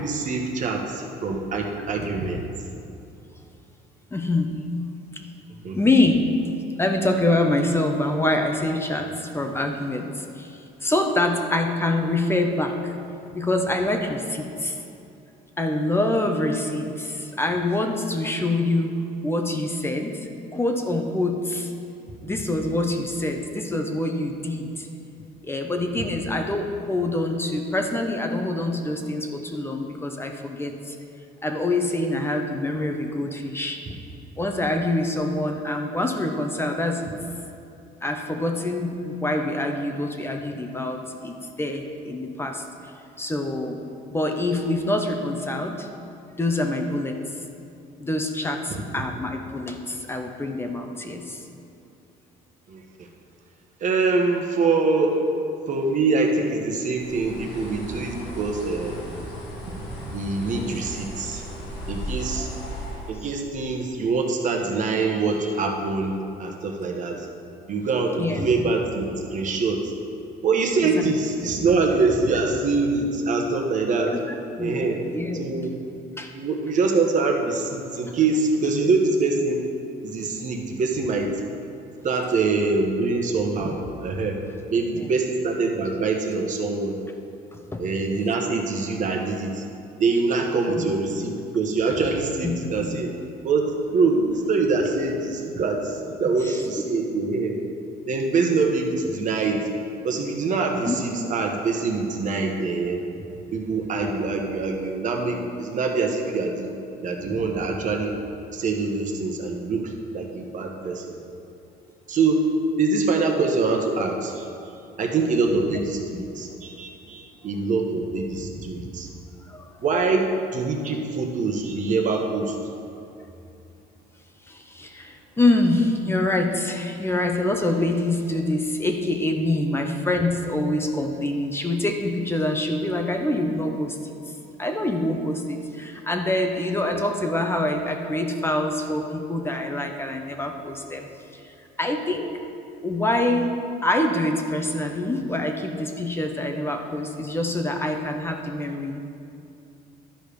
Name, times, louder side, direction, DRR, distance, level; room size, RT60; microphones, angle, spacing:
voice 1, 0.0-2.5 5.6-5.8 26.0-26.1 48.7-49.1 52.7-52.8 53.8-55.2 55.7-59.1 59.7-61.4 61.9-62.5 63.1-67.3 67.7-69.9 70.4-74.1 74.6-75.0 75.3-75.7 76.3-79.6 80.0-81.3 82.0-84.4 84.7-86.9 87.8-89.6 90.0-93.1 93.4-97.6 98.1-99.7 100.0-103.0 103.5-106.7 107.0-108.1 108.5-111.2 112.1-112.4 112.8-119.1 119.8-122.6, right 3 dB, 50° right, 1 dB, 1.3 m, -24 dB
voice 2, 4.1-4.6 5.1-5.2 5.7-6.3 6.8-12.9 13.3-14.8 15.6-20.2 20.5-21.7 22.2-24.9 25.4-31.0 31.4-33.8 34.4-37.1 38.0-42.6 43.2-43.8 44.1-45.9 46.4-47.2 48.0-51.4 68.2-68.5 71.0-71.1 74.1-75.7 76.2-76.3 84.9-85.1 87.5-87.8 90.8-90.9 92.4-93.0 100.9-101.0 119.5-119.6 124.5-134.1 134.6-142.3 142.8-143.5 143.8-149.1, left 1 dB, 15° left, 4 dB, 0.8 m, -25 dB
Bird, 56.9-63.2, equal, 90° left, 1.8 m, -36 dB
11.5 x 4.9 x 5.2 m, 2.7 s
cardioid pair, 110°, 17 cm